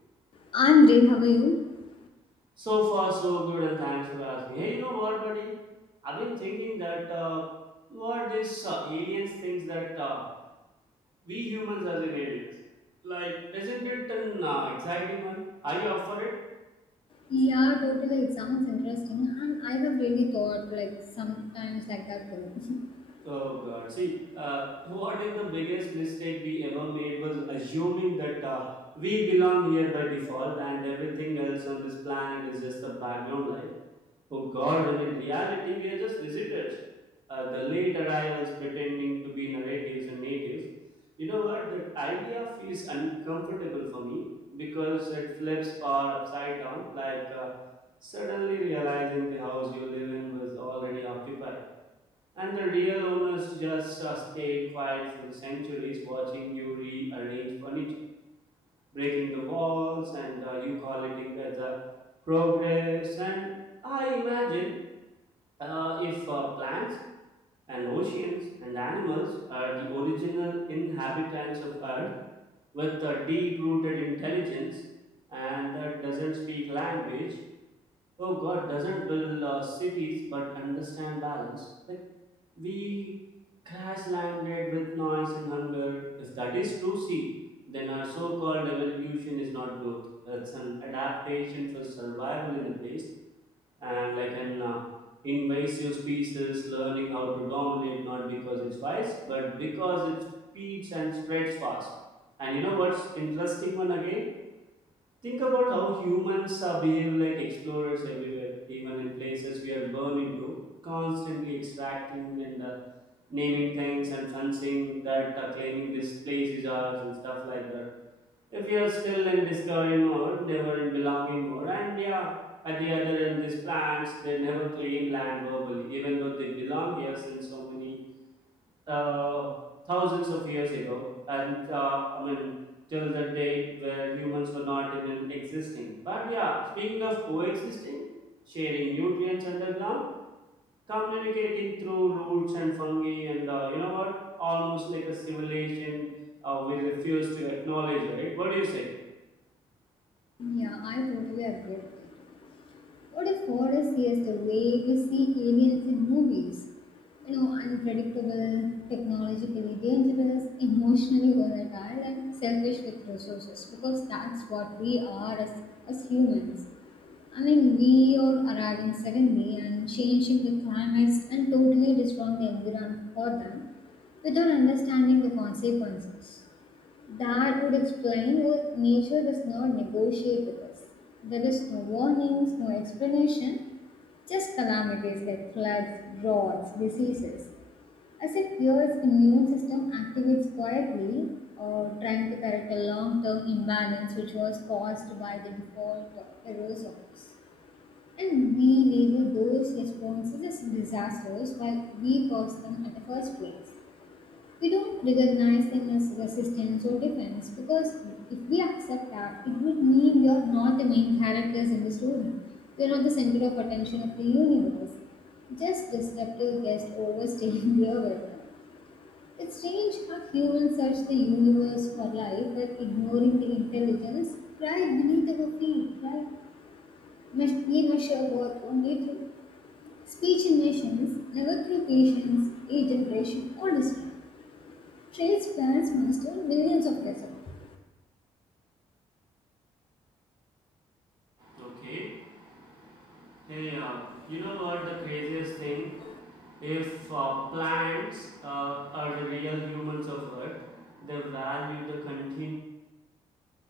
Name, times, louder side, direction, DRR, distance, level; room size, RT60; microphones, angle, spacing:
voice 1, 0.5-1.6 17.3-20.9 21.2-22.8 150.4-152.1 153.1-156.6 157.2-165.5 165.8-166.6 167.0-173.6 174.2-176.4 177.1-180.7 181.2-183.6 184.3-187.4 188.2-191.3 191.6-196.9 198.2-203.8 204.1-204.2 204.5-212.3 212.8-214.9 215.5-218.5 219.4-226.8 227.2-229.2 229.5-234.2 234.6-234.7 235.1-237.4 244.5-244.6 246.0-246.2, left 3 dB, 50° left, 4 dB, 0.6 m, -27 dB
voice 2, 2.6-5.5 6.0-7.4 7.9-10.2 11.2-12.5 13.0-16.3 23.2-28.7 28.9-33.7 34.3-36.7 37.3-40.6 41.2-44.2 44.5-47.5 48.0-51.6 52.4-57.9 58.9-61.7 62.3-63.5 63.8-64.7 65.6-66.9 67.7-72.1 72.7-74.8 75.3-77.3 78.2-81.7 82.6-83.1 83.6-87.3 87.7-90.0 90.2-93.0 93.8-94.8 95.2-100.1 100.5-101.9 102.4-104.2 105.2-110.6 110.8-112.7 113.3-117.8 118.5-122.3 122.6-128.0 128.9-129.5 129.9-132.5 132.9-138.0 138.5-140.0 140.9-144.1 144.4-146.1 146.4-148.9 241.4-252.5, equal, 45° right, -5 dB, 1.5 m, -31 dB
4.7 x 4.2 x 2.4 m, 1.0 s
cardioid pair, 85°, 12 cm